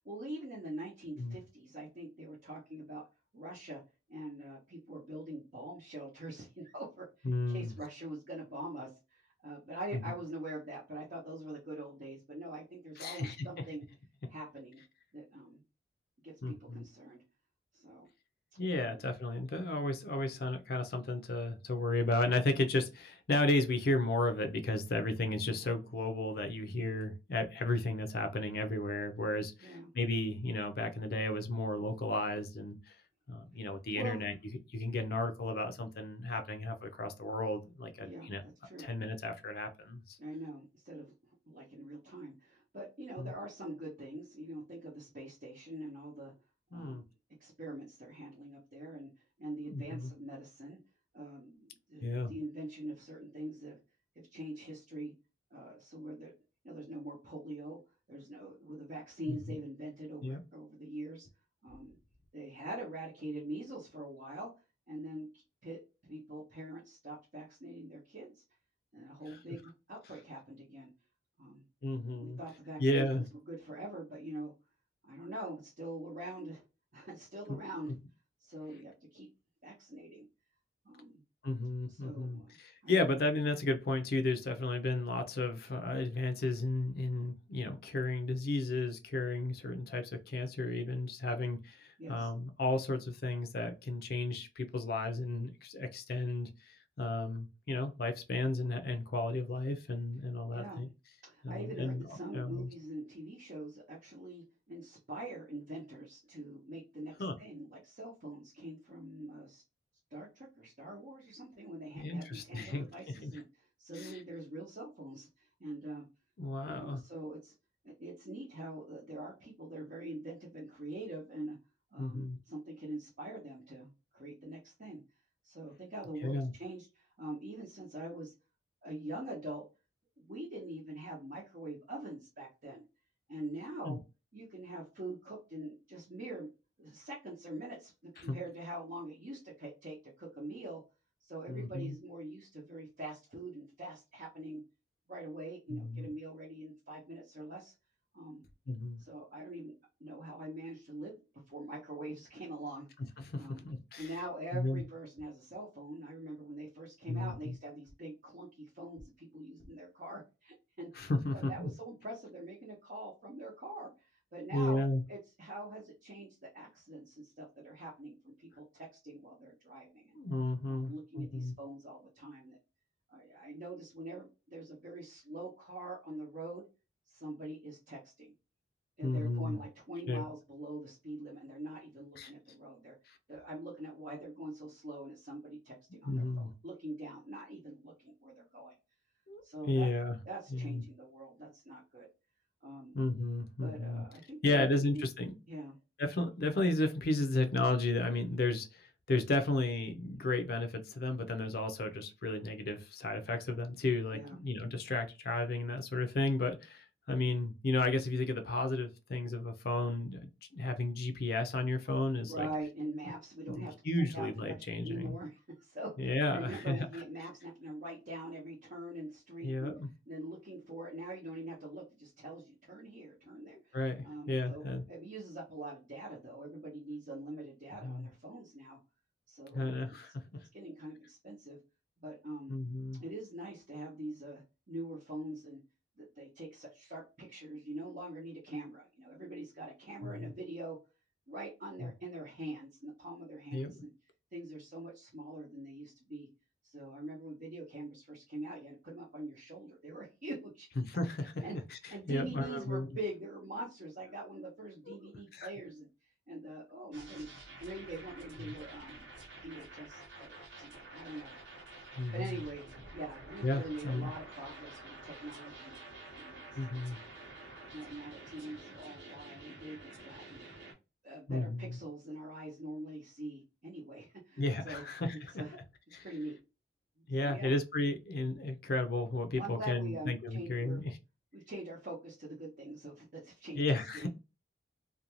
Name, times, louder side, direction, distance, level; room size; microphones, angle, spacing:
voice 1, 0.0-3.0 3.3-3.8 4.1-13.8 14.3-14.8 15.1-15.6 16.2-17.2 17.7-18.1 18.7-19.0 29.6-29.9 33.9-34.2 38.0-38.9 40.2-41.1 41.5-46.3 46.7-47.0 47.4-49.1 49.4-50.8 51.1-53.8 54.2-55.1 55.5-56.3 56.6-57.8 58.1-61.3 61.6-62.0 62.3-64.5 64.9-68.4 68.9-70.9 71.4-71.6 72.1-73.0 73.5-74.5 75.0-76.6 76.9-77.9 78.4-79.3 79.6-80.3 80.8-81.2 81.9-82.5 82.8-83.2 92.0-92.3 100.5-100.9 101.2-109.6 110.1-113.4 113.8-116.1 116.6-117.5 117.8-121.6 121.9-125.0 125.4-128.3 128.8-129.7 130.2-132.8 133.3-134.0 134.3-136.5 136.8-140.8 141.2-144.6 145.1-147.7 148.1-148.4 149.0-149.7 150.0-151.2 151.5-152.9 153.4-153.6 154.0-160.9 161.3-164.8 165.1-170.2 170.7-172.6 173.1-176.6 177.1-178.3 179.0-182.9 183.3-188.7 189.4-189.9 190.3-192.1 192.6-193.0 193.6-194.6 194.9-195.0 195.5-195.7 204.1-204.4 212.3-219.7 220.1-223.8 224.0-228.8 229.3-229.8 230.5-231.6 232.0-232.5 233.0-235.6 236.0-240.8 241.3-243.9 244.3-246.3 246.6-250.7 251.4-251.6 251.9-255.9 256.3-257.3 257.6-259.1 259.4-261.4 262.1-262.6 262.9-265.8 266.2-266.4 266.7-267.0 267.7-270.5 271.0-274.8 275.4-275.5 275.9-276.4 277.2-277.6 279.4-280.8 281.3-283.6 283.9-284.1, right 1 dB, 50° right, 0.7 m, -44 dB
voice 2, 7.2-7.7 9.9-10.1 13.0-13.5 16.4-16.8 18.6-33.0 33.3-34.3 34.7-38.4 38.8-40.2 43.2-43.3 46.7-47.0 49.7-50.1 52.0-52.3 59.3-59.6 60.2-60.4 69.3-69.4 71.8-72.4 72.8-73.2 77.5-77.6 81.4-100.9 101.4-102.7 107.2-107.3 112.0-112.9 113.2-113.3 114.0-114.1 116.4-117.0 122.0-122.4 126.2-126.5 133.8-134.0 138.2-138.4 141.5-142.0 145.7-146.1 148.7-149.0 153.0-154.1 154.5-154.8 157.1-157.6 161.0-161.7 164.5-165.0 170.1-171.5 179.0-179.6 180.1-180.2 182.2-182.3 186.0-186.5 189.3-190.2 190.5-190.8 192.9-194.0 194.4-195.3 196.0-212.5 213.6-215.2 216.0-216.9 219.4-219.9 223.4-224.8 227.8-228.1 229.5-230.4 232.5-233.0 240.0-240.3 241.8-241.9 243.5-243.7 250.8-251.8 252.1-252.9 254.9-255.0 255.3-255.5 262.0-262.4 263.4-264.1 266.6-267.0 271.3-271.8 274.4-275.4 275.9-276.1 277.1-280.9 283.6-284.1, left 2 dB, 55° left, 0.5 m, -34 dB
sound 1, 256.9-270.7, right 2 dB, 80° right, 0.9 m, -50 dB
2.5 x 2.2 x 2.9 m
head